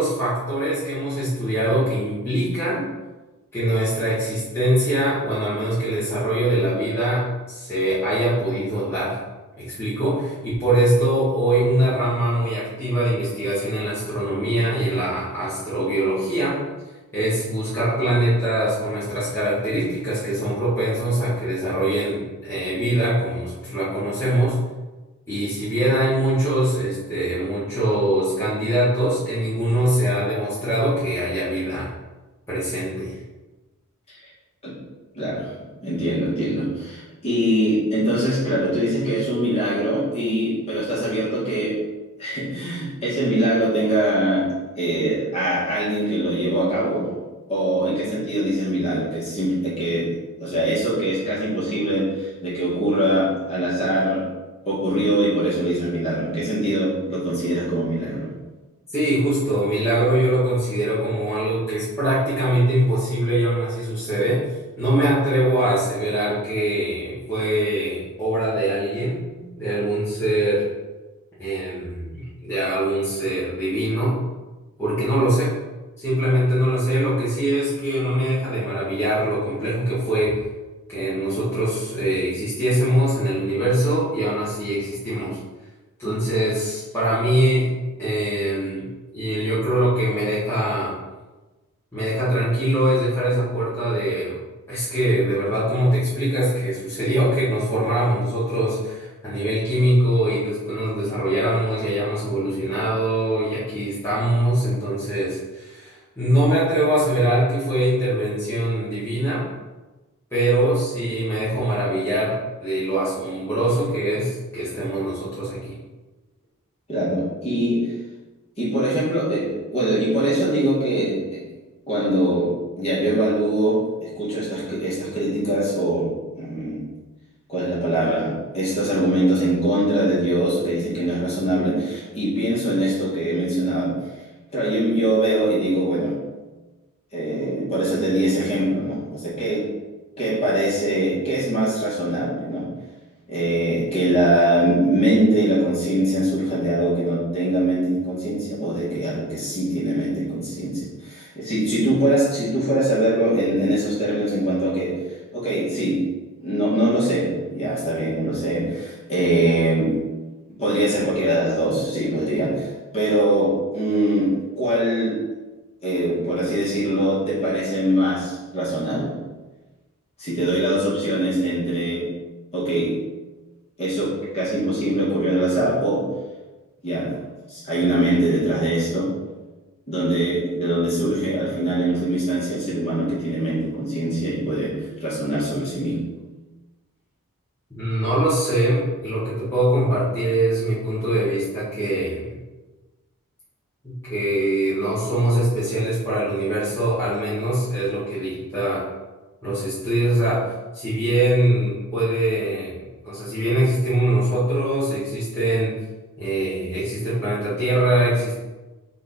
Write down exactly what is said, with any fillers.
los factores que hemos estudiado que implican que nuestra existencia, bueno, al menos que el desarrollo de la vida se haya podido dar. ¿Me explico? Y por esto hoy una rama muy activa de investigación en la astronomía y en la astrobiología es buscar planetas con nuestras características que son propensos a que desarrollen eh, vida como nosotros la conocemos. Y si bien hay muchos, este, muchos candidatos, en ninguno se ha demostrado que haya vida presente. Claro, entiendo, entiendo. Y entonces, claro, tú dices que es un milagro, y, pero estás abierto que ese milagro tenga eh, a alguien que lo llevó a cabo. ¿O en qué sentido dices milagro? Que, sim- que, o sea, eso que es casi imposible de que ocurra al azar ocurrió y por eso le dices milagro. ¿En qué sentido lo consideras como milagro? Sí, justo, milagro yo lo considero como algo que es prácticamente imposible y aún así sucede. No me atrevo a aseverar que fue obra de alguien, de algún ser, em, de algún ser divino, porque no lo sé. Simplemente no lo sé. Lo que sí es que no me deja de maravillar lo complejo que fue que nosotros eh, existiésemos en el universo y aún así existimos. Entonces, para mí, em, y yo creo lo que me deja, me deja tranquilo es dejar esa puerta de, es que de verdad, ¿cómo te explicas que sucedió que nos formáramos nosotros a nivel químico y después nos desarrolláramos y hayamos evolucionado y aquí estamos? Entonces, no me atrevo a aseverar que fue intervención divina, pero sí me dejo maravillar de lo asombroso que es que estemos nosotros aquí. Claro. Y, y por ejemplo, eh, bueno, y por eso digo que eh, cuando ya yo evalúo, escucho estas, cri- estas críticas o, mm, ¿cuál es la palabra? Estos argumentos en contra de Dios o que dicen que no es razonable, y pienso en esto que he mencionado. Claro, yo, yo veo y digo, bueno, eh, por eso te di ese ejemplo, ¿no? O sea, ¿qué, qué parece, qué es más razonable, ¿no? Eh, que la mente y la conciencia surjan de algo que no tenga mente ni conciencia, o de que algo que sí tiene mente y conciencia. Si, si tú fueras, si tú fueras a verlo en, en esos términos en cuanto a que, ok, sí, no, no lo sé, ya está bien, no lo sé. Eh, podría ser cualquiera de las dos, sí, podría. Pero, mm, ¿cuál, eh, por así decirlo, te parece más razonable? Si te doy las dos opciones entre, ok, eso casi imposible ocurrió al azar, o ya hay una mente detrás de esto, donde, de donde surge al final, en última instancia, el ser humano que tiene mente, conciencia y puede razonar sobre sí mismo. No lo sé, lo que te puedo compartir es mi punto de vista que, que no somos especiales para el universo, al menos es lo que dicta los estudios. O sea, si bien puede, o sea, si bien existimos nosotros, existen, eh, existe el planeta Tierra, existe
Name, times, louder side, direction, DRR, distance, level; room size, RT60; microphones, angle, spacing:
voice 1, 0.0-2.9 3.5-9.2 9.6-16.6 17.1-24.6 25.3-31.9 32.5-33.1 58.9-64.4 64.8-70.7 71.4-74.2 74.8-75.5 76.0-80.4 80.9-85.4 86.0-87.7 88.0-88.9 89.1-91.0 91.9-94.4 94.7-109.5 110.3-115.8 187.8-192.4 193.8-198.8 199.4-200.4 200.7-205.7 206.2-208.3, right 1 dB, 10° left, -12 dB, 1.7 m, -22 dB
voice 2, 35.1-35.5 35.8-41.8 42.2-44.5 44.8-47.1 47.5-50.1 50.4-54.3 54.7-58.3 116.9-117.9 118.6-121.4 121.9-122.5 122.8-126.8 127.5-134.0 134.5-136.2 137.1-139.7 140.2-142.7 143.3-155.0 155.3-156.0 156.4-159.9 160.6-162.7 162.9-165.2 165.8-169.1 170.2-172.1 172.5-173.0 173.8-176.0 176.8-177.2 177.5-179.1 179.9-184.7 185.0-186.1, right 1 dB, 30° left, -7 dB, 2.0 m, -22 dB
5.5 x 4.2 x 4.1 m, 1.2 s
head